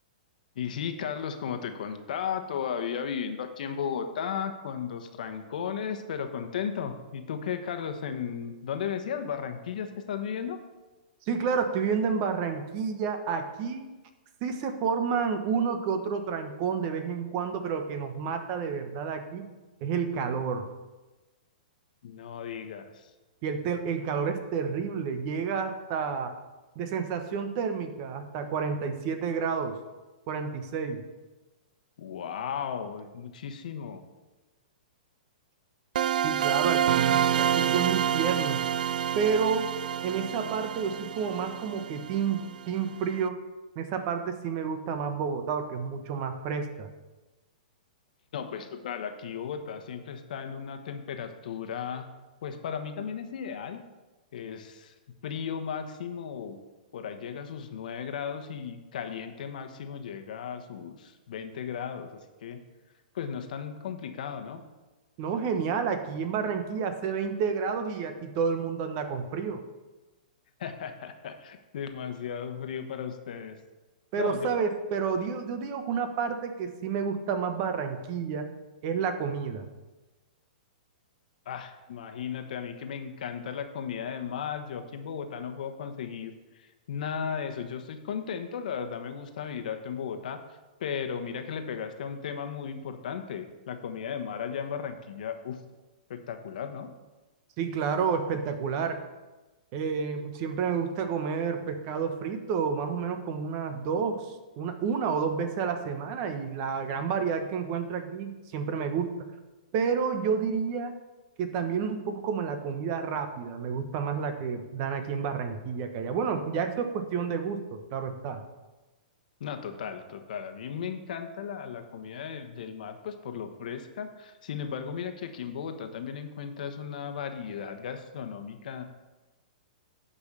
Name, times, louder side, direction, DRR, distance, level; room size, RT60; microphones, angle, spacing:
voice 1, 0.5-10.6 22.0-23.1 32.0-34.0 48.3-52.1 52.4-53.8 54.3-54.9 55.2-56.6 56.9-62.6 63.1-64.6 70.6-73.6 74.2-74.5 81.4-90.4 90.8-95.6 96.1-96.9 119.4-128.8, left 7 dB, 65° left, 7 dB, 1.1 m, -35 dB
voice 2, 11.3-13.8 14.4-19.5 19.8-20.7 23.4-26.3 26.7-29.8 30.3-31.0 36.2-38.6 39.1-39.7 40.0-43.4 43.7-46.9 65.2-69.6 74.1-78.5 78.8-79.7 97.6-99.0 99.7-109.3 109.7-111.0 111.4-118.4, right 6 dB, 40° right, 7 dB, 1.2 m, -30 dB
sound 1, 36.0-42.6, right 9 dB, 70° right, 0.4 m, -27 dB
10.0 x 5.5 x 6.6 m, 1.1 s
hypercardioid pair, 135°, 5 cm